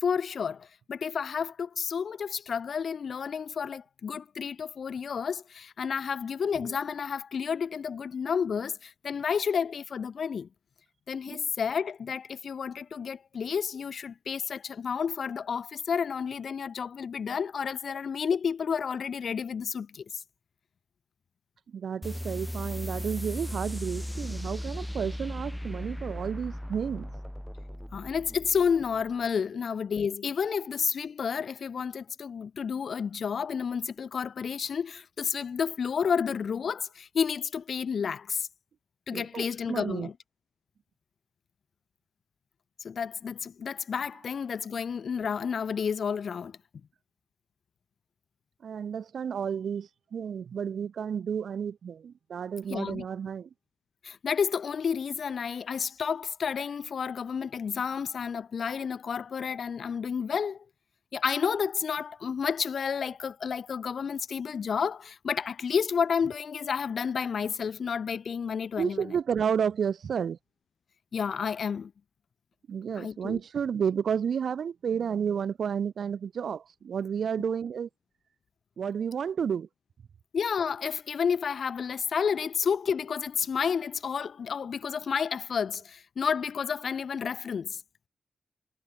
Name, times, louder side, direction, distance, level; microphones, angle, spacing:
voice 1, 0.0-10.5 11.1-20.0 27.9-38.5 39.1-40.1 42.8-46.6 52.7-53.0 54.0-60.6 61.1-69.2 71.1-71.9 73.0-73.4 80.3-87.8, left 6 dB, 65° left, 1.0 m, -31 dB
voice 2, 21.7-27.1 39.1-40.1 48.6-53.5 68.8-70.4 72.7-77.9 78.8-79.7, right 7 dB, 75° right, 0.7 m, -31 dB
sound 1, 22.0-29.1, equal, 5° left, 0.9 m, -37 dB
wide cardioid pair, 115°, 0 cm